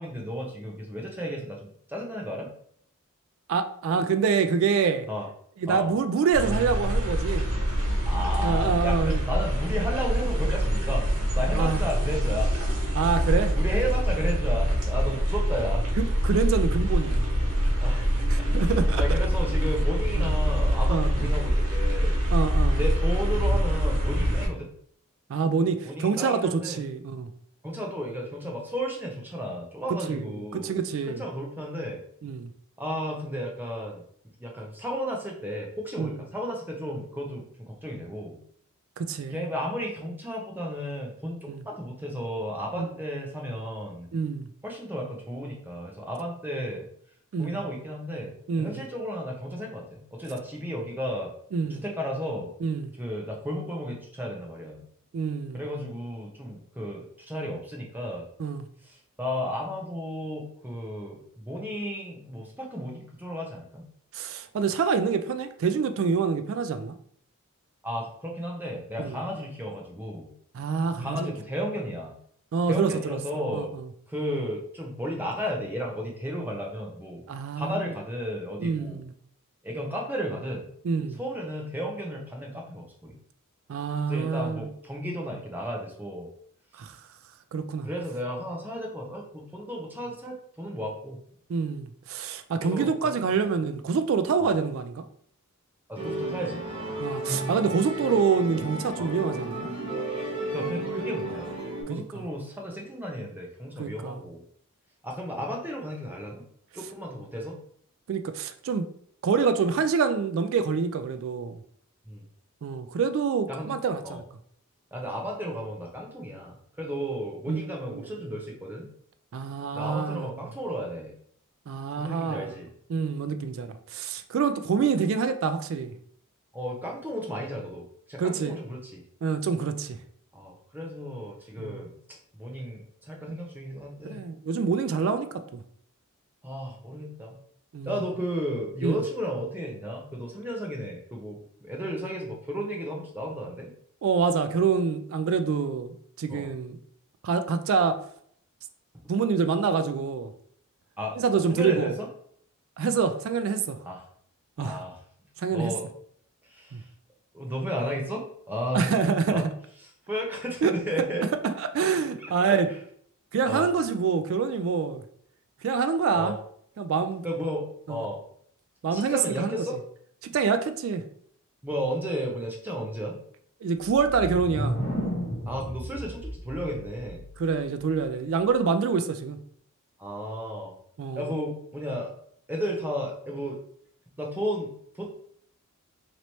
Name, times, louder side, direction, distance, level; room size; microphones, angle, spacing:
voice 1, 0.0-2.5 5.1-5.3 5.7-5.9 8.0-11.0 11.3-12.5 13.5-15.8 17.8-22.2 22.8-24.7 25.8-26.8 27.6-30.8 31.1-32.0 32.8-34.0 34.4-38.4 39.3-44.1 44.6-46.9 47.4-51.3 51.7-52.5 53.0-54.8 55.5-58.3 58.8-63.8 67.8-70.3 71.0-72.2 72.7-73.7 74.1-77.2 77.6-79.0 79.6-80.7 81.2-83.2 84.1-86.3 87.8-91.2 92.6-93.3 94.4-94.5 95.9-96.7 99.0-99.1 100.5-101.5 101.9-104.4 105.0-106.4 106.7-107.6 112.1-112.2 113.5-113.7 114.0-114.2 114.9-118.9 119.7-121.1 122.0-122.7 126.5-129.0 130.3-132.0 132.4-134.2 136.4-137.4 137.9-143.7 146.3-146.5 151.0-151.2 151.5-152.1 153.9-154.0 154.6-155.0 155.5-155.8 156.5-156.9 157.3-158.9 159.3-159.4 160.1-161.3 162.2-162.6 163.5-163.7 166.1-166.3 167.2-168.2 168.9-169.8 171.6-173.2 175.5-177.2 180.0-180.7 181.2-182.1 182.5-183.6 184.2-185.0, equal, 10° right, 0.7 m, -33 dB
voice 2, 3.5-5.1 5.6-7.5 8.4-9.2 11.5-11.8 12.9-13.5 16.0-17.2 18.3-19.0 20.2-20.3 20.9-21.3 22.3-22.8 25.3-27.3 30.1-31.2 32.2-32.5 36.0-36.1 39.0-39.4 41.5-41.6 42.8-42.9 44.1-44.5 47.3-47.6 48.5-48.8 51.5-51.8 52.6-52.9 55.1-55.6 58.4-58.7 64.1-66.9 69.0-69.2 70.5-71.3 72.5-73.2 73.5-73.8 77.3-77.8 78.6-79.1 80.8-81.2 83.7-84.7 86.8-86.9 87.5-87.9 91.5-95.0 97.0-99.7 101.9-102.2 103.8-104.2 108.1-108.9 109.2-111.5 112.6-114.2 117.5-118.1 119.3-120.3 121.7-122.5 122.9-125.9 128.2-128.6 129.2-130.0 131.6-131.8 133.3-133.4 134.0-135.4 137.7-137.9 138.8-139.0 144.0-146.8 147.2-148.0 149.1-150.3 151.1-151.9 152.8-153.8 154.6-154.8 155.4-155.7 156.7-156.8 158.7-159.5 160.6-160.7 161.4-162.7 163.3-165.0 165.6-166.4 166.8-167.2 167.9-168.1 168.8-169.5 170.2-171.0 173.6-174.7 177.4-179.4 181.0-181.3, right 5 dB, 60° right, 0.3 m, -26 dB
sound 1, 6.3-24.5, equal, 85° right, 1.4 m, -25 dB
Musical instrument, 95.9-101.8, right 1 dB, 25° right, 1.3 m, -33 dB
sound 2, 173.9-177.6, equal, 35° left, 0.9 m, -33 dB
3.0 x 3.0 x 4.0 m
head